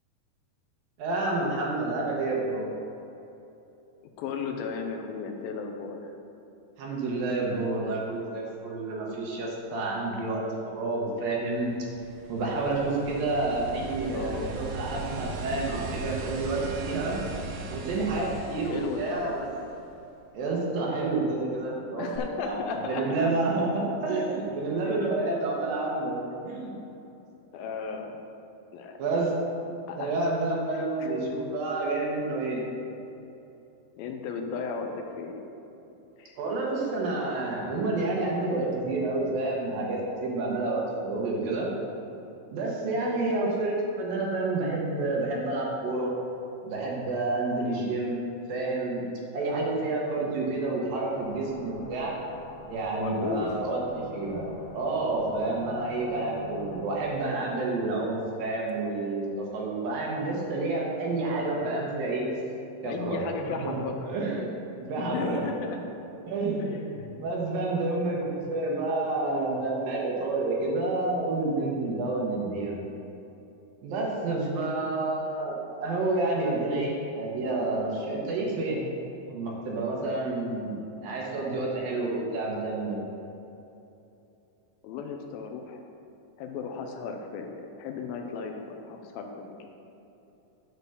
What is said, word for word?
يا عم محمد عامل ايه يا برو؟ كله تمام يا اخويا، انت ايه الاخبار؟ الحمد لله يا برو، والله كله زي الفل. مفيش يا اسطى، عندي وقت فراغ فاهم. وبحاول اشوف كده اي رياضات العبها فاهم، او حاجه افضي وقت فيها. قدامي حاجات كتير حلو ده. وبتاع بس. يا اسطى حلو ده، انت زي الفل احنا بنملى. بنملى الوقت عقبال عنك. آه. بس الواحد بقى فاهم بيشوف بقى جاي منه ايه. انت بتضيع وقتك في ايه؟ والله بص، انا عموما يعني عندي هوايات كتير قوي فاهم، حاجات كتير بعملها وقت فراغي وكده. بس يعني اكترتهم ان انا فاهم بحب بحب العب كوره. بحب انزل الجيم فاهم. اي حاجه فيها كارديو كده وحركه جسم وبتاع. يعني مجهود. ب- بودي فيها. اه فاهم، انا ايه بحب واحب العاب العنف فاهم، والتسلق. انا لسه ليا في اي حاجه فاهم فيها ايه، فيها اي فرهده. حاجه فيها حركنه. فيها حركنه. بس فاهم، ده يوم ما يكون فيها بقى فاهم عرق طارق كده. اقول ننزل بقى ونديها. بس ف اهو يعني ربنا ايه اديها ماشي. انت ليك في ايه؟ اما بتبقى مثلا عايز تقضي وقت حلو وبتاع بتعمل ايه؟ والله يا اسطى بروح، بحب اروح اسهر في، بحب النايت لايف، اروح اسهر في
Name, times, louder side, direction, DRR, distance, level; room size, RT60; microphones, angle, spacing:
voice 1, 1.0-2.7 6.8-11.7 12.3-17.2 17.7-19.5 20.3-26.2 26.4-26.7 29.0-29.3 30.0-32.6 36.4-41.7 42.5-46.1 46.6-48.2 48.5-49.0 49.3-52.2 52.6-54.5 54.7-62.2 62.8-63.2 63.6-63.8 64.1-65.4 66.3-72.8 73.8-78.8 79.3-83.0, right 2 dB, 70° right, -3 dB, 3.0 m, -29 dB
voice 2, 4.2-6.1 13.9-14.5 18.7-19.4 22.0-23.3 24.6-25.1 27.5-28.2 28.7-29.0 29.9-30.2 31.0-31.1 34.0-35.4 36.2-36.4 43.2-43.4 47.6-47.8 53.0-53.5 62.8-64.1 65.0-65.9 66.6-67.3 67.7-67.9 84.8-85.8 86.4-89.7, left 5 dB, 80° left, 3 dB, 2.4 m, -35 dB
sound 1, 11.5-20.0 22.2-22.3, right 3 dB, 85° right, 2.7 m, -38 dB
sound 2, 51.2-57.1, equal, 40° left, 1.5 m, -45 dB
9.8 x 4.2 x 6.8 m, 2.8 s
omnidirectional pair, 4.3 m